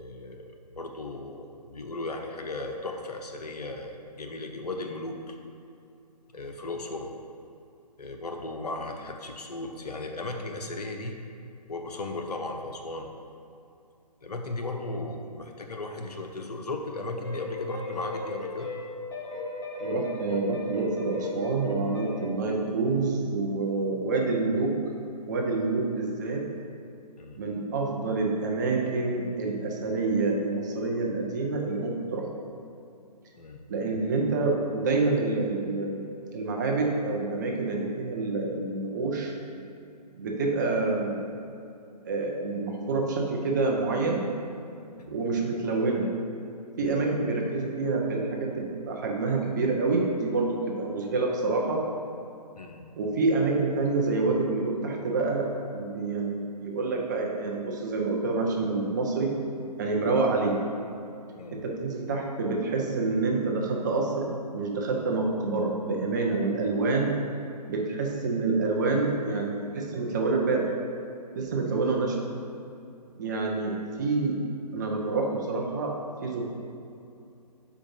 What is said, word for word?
برضو بيقولوا يعني حاجة تحفة أثرية جميلة جدا. وادي الملوك آه، في الأقصر آه، برضو معهد حتشبسوت. يعني الأماكن الأثرية دي وأبو سمبل طبعا في أسوان. الأماكن دي برضو محتاجة الواحد شوية يزور. زرت الأماكن دي قبل كده؟ رحت المعابد دي قبل كده؟ رحت رحت الأقصر وأسوان وعملت النايل كروز ووادي الملوك. وادي الملوك بالذات من أفضل الأماكن الأثرية المصرية القديمة اللي ممكن تروحها، لأن أنت دايما ال- ال- المعابد أو الأماكن اللي فيها ال- النقوش بتبقى آه، محفورة بشكل كده معين ومش متلونة. في أماكن بيركزوا فيها في الحاجات اللي بتبقى حجمها كبير قوي، دي برضه بتبقى مذهلة بصراحة. وفي أماكن تانية زي وادي الملوك تحت بقى يعني يقول لك بقى يعني بص زي ما قلت لك عشان المصري يعني مروق عليه. انت بتنزل تحت بتحس ان انت دخلت قصر مش دخلت مقبرة بأمانة. والألوان بتحس ان الألوان يعني لسه متلونة امبارح، لسه متلونة ونشفة. يعني في انا لما بروح بصراحة في ذوق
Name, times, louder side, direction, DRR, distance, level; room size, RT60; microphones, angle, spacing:
voice 1, 0.0-5.3 6.3-7.1 8.0-11.1 11.7-13.1 14.2-18.7 27.2-27.4 33.4-33.6 45.0-45.1 46.8-47.0 52.6-52.8 61.4-61.6 71.4-71.5, left 2 dB, 65° left, 3 dB, 0.8 m, -36 dB
sound 1, 17.2-22.3, left 3 dB, 40° left, 1.4 m, -36 dB
voice 2, 19.8-24.7 25.3-26.4 27.4-32.2 33.7-39.3 40.2-41.2 42.0-44.2 45.1-46.1 46.8-51.8 53.0-55.5 55.7-59.3 59.8-60.6 61.5-67.1 67.7-70.6 71.3-72.2 73.2-74.4 74.7-75.9 76.2-76.5, right 3 dB, 25° right, -1 dB, 0.7 m, -27 dB
4.9 x 4.7 x 5.4 m, 2.6 s
figure-of-eight pair, 145°, 21 cm